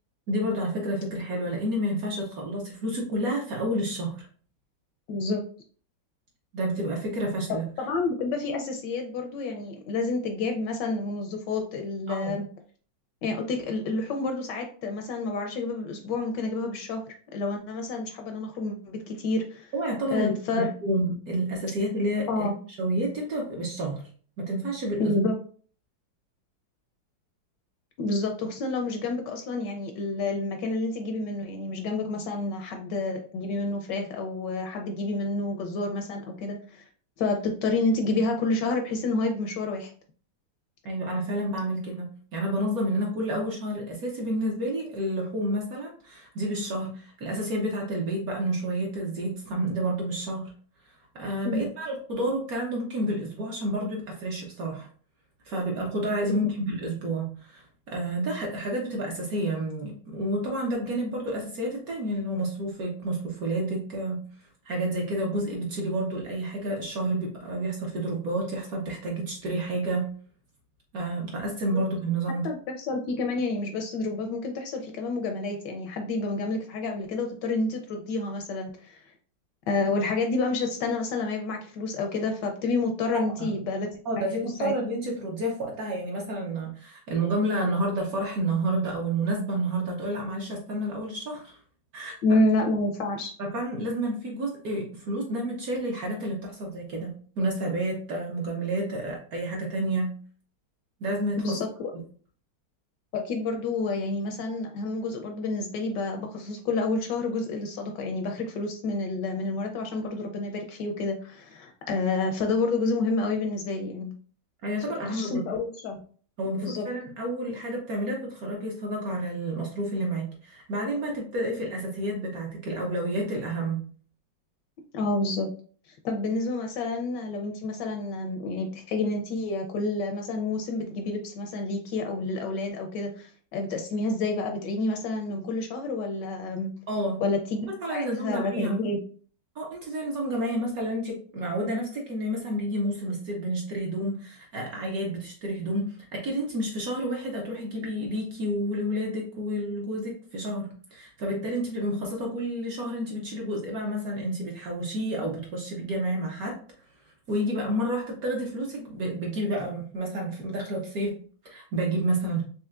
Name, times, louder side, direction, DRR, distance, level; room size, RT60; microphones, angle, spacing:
voice 1, 0.3-4.3 6.5-7.6 12.1-12.4 19.7-22.5 22.8-24.0 24.4-25.1 40.8-50.5 51.1-54.9 55.4-64.2 64.6-70.1 70.9-72.5 83.1-83.5 84.0-91.6 91.9-92.1 93.4-100.1 101.0-101.6 114.6-115.5 116.4-123.8 136.9-137.2 137.8-138.9 139.5-156.6 157.3-162.4, right 1 dB, 60° right, -1 dB, 1.0 m, -30 dB
voice 2, 5.1-5.4 7.8-12.4 13.2-17.0 17.3-19.7 20.1-20.7 22.3-22.6 25.0-25.3 28.0-36.8 37.2-39.9 51.4-51.7 56.2-56.5 71.7-71.8 72.4-79.0 79.7-84.7 92.2-93.3 101.4-101.9 103.1-114.1 115.1-116.0 116.6-116.9 124.9-125.5 125.9-136.7 137.2-139.0, left 3 dB, 75° left, 4 dB, 1.1 m, -29 dB
4.4 x 3.3 x 2.4 m, 0.43 s
omnidirectional pair, 2.2 m